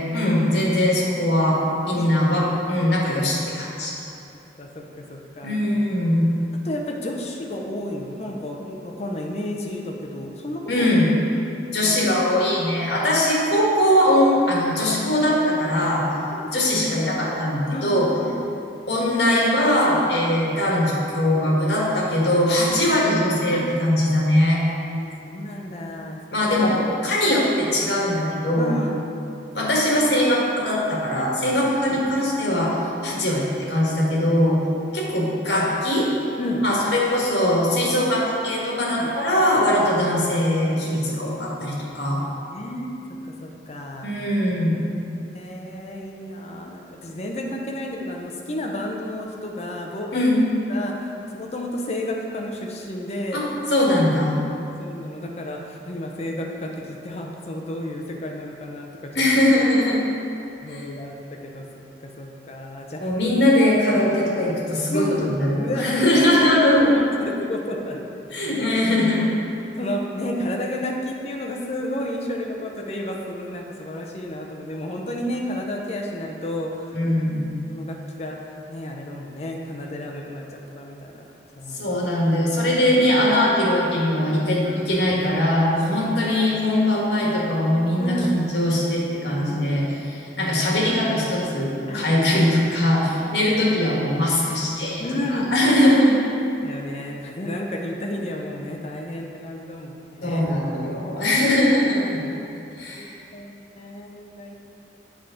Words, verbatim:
うん、全然そこはみんなわ、うん、仲良しって感じ。そっかそっかそっうか。ん、あとやっぱ女子が多いのなんかわかんないイメージだけど、そんなこうとない？ん。女子が多いね。私、高校はおんあの女子校だったから、女子しかいなかったんだけど、音大は、えー男女共学だったけど、はち割女性って感じだね。そうなんだ。そっまあでも、か。科によって違うんだけど、うん。私は声楽科だったから、声楽科に関してははち割って感じだけど、結構楽器うん。まあそれこそ吹奏楽系とかだったら、割と男性比率が多かったりとか。ね、そっかそっうか。ん。えー、いいな。私全然関係ないんだけど、あの好きなバンドの人が、ボーカルのうん。人が、もともと声楽科の出身あ、で、そうなんだ。そうなの。だから、今声楽科って聞いて、あ、そう、どういう世界なのかなとか、ちょっといろいろあるんだけど、そっかそっか。じゃあ、もうみんなでカラオケとか行くとすごいことになるよ。うわ、そういうことなんだ。そのね、体が楽器っていうのがすごい印象に残ってて、今すごいなんか素晴らしいなと思って、でも本当にね、体をケアしないと、うん。その楽器がね、あれだもんね、奏でられなくなっちゃったらみたいな感じだもんそうね。なんだよ。それでね、穴開けるわけにもいけ、いけないから、もう本当に本番前とかはもうみんな緊張してって感じで、なんか喋り方一つ変えたりとか、寝るときはもうマスクしてとか。うん。だよね。風邪なんかひいた日にはもうね、大変って感じだもんそうなね。のよ。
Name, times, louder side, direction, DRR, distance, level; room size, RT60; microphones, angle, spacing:
voice 1, 0.1-1.6 1.8-3.9 5.4-6.3 10.7-11.1 11.7-16.1 16.5-18.1 18.9-24.6 26.3-28.7 29.5-32.7 33.0-34.6 34.9-36.1 36.6-42.2 44.0-44.8 50.1-50.4 53.3-53.4 53.7-54.3 59.1-60.0 60.7-60.8 63.0-66.9 68.3-69.2 76.9-77.5 81.7-95.0 95.3-96.2 100.2-102.2 102.7-103.1, left 1 dB, 75° left, -4 dB, 1.6 m, -21 dB
voice 2, 4.6-5.6 6.6-10.9 11.8-11.9 17.5-18.4 23.5-23.7 24.9-26.2 28.6-29.1 33.0-33.2 36.4-36.6 38.8-39.2 42.5-43.0 43.4-44.1 45.2-50.3 50.7-53.4 54.3-58.9 60.6-63.1 63.9-64.0 64.9-65.3 65.6-66.5 66.8-68.2 69.8-77.0 77.7-81.3 81.6-81.8 84.6-85.1 85.8-86.1 88.0-88.5 89.3-89.8 91.9-92.1 95.0-95.5 96.6-100.4 103.0-104.5, left 1 dB, 35° left, 1 dB, 0.7 m, -31 dB
7.4 x 5.7 x 3.8 m, 2.7 s
head